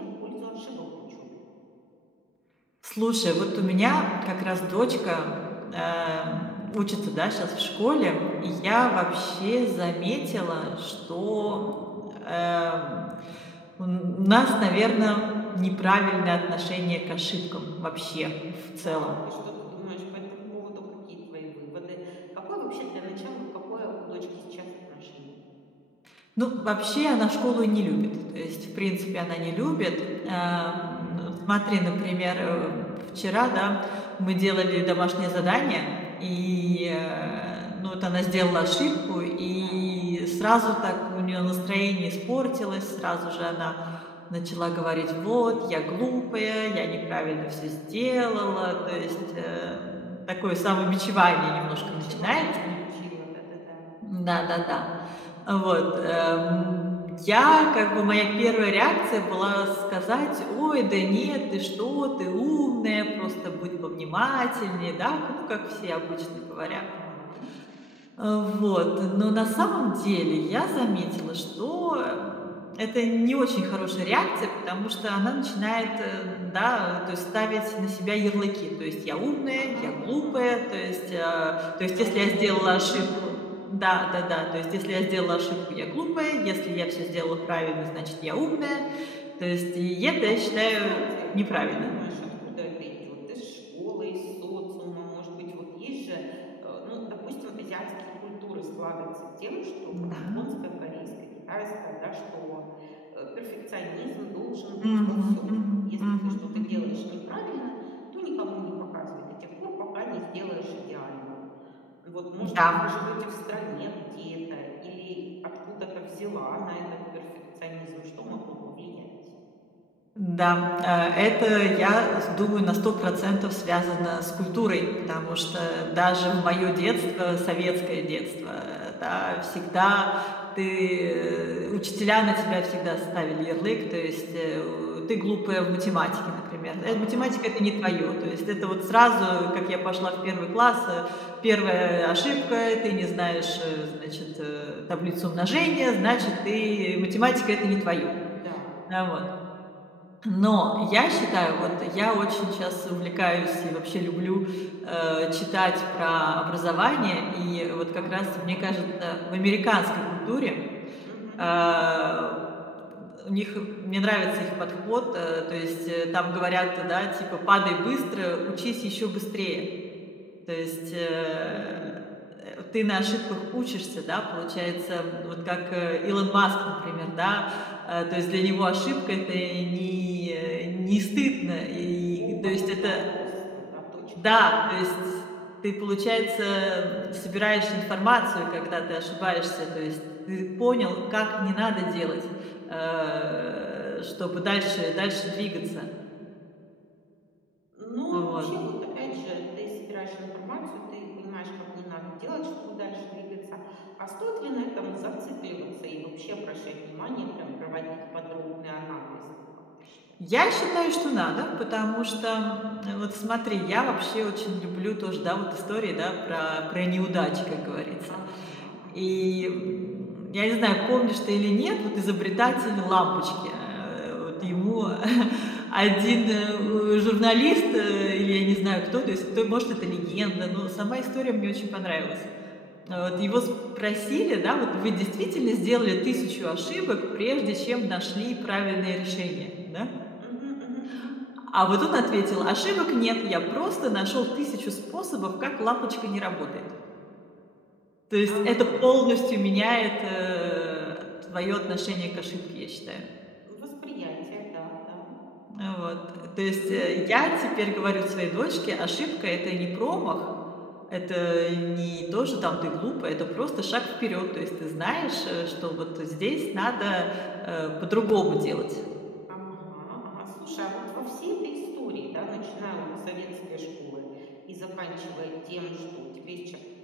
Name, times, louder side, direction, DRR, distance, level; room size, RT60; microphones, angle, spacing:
voice 1, 0.0-1.4 8.2-8.7 11.4-11.8 18.8-25.4 30.6-31.5 39.6-39.9 48.3-49.7 51.7-53.9 66.6-67.5 79.6-80.4 81.8-83.4 90.3-90.5 90.9-99.1 99.4-101.1 101.5-105.5 105.8-111.4 112.0-117.3 117.6-119.1 126.6-126.9 136.9-137.7 148.3-148.7 157.9-158.7 161.0-161.4 171.4-171.9 182.2-183.2 183.5-184.5 197.7-209.2 209.8-210.0 218.1-219.4 224.4-224.8 232.9-233.2 240.2-241.2 248.3-248.9 253.5-255.1 256.6-257.0 269.3-276.6, right 1 dB, 70° right, 2 dB, 5.1 m, -36 dB
voice 2, 2.8-5.4 5.7-11.7 11.9-13.5 13.8-19.1 26.4-28.0 28.3-29.9 30.2-52.7 54.0-66.8 68.2-83.4 83.7-91.0 91.3-91.9 99.9-100.5 104.8-106.8 112.4-112.9 120.2-148.1 148.9-149.2 150.2-160.6 160.9-161.1 161.4-162.4 162.9-169.7 170.5-171.8 172.4-183.0 184.2-184.9 185.6-190.0 190.3-195.9 198.1-198.5 210.2-218.2 218.9-232.2 232.9-233.4 233.8-239.9 241.5-246.6 248.1-248.6 248.8-253.1 255.5-256.0 256.4-260.3 260.9-268.8, equal, ahead, 0 dB, 2.4 m, -26 dB
27.5 x 23.5 x 6.1 m, 2.9 s
head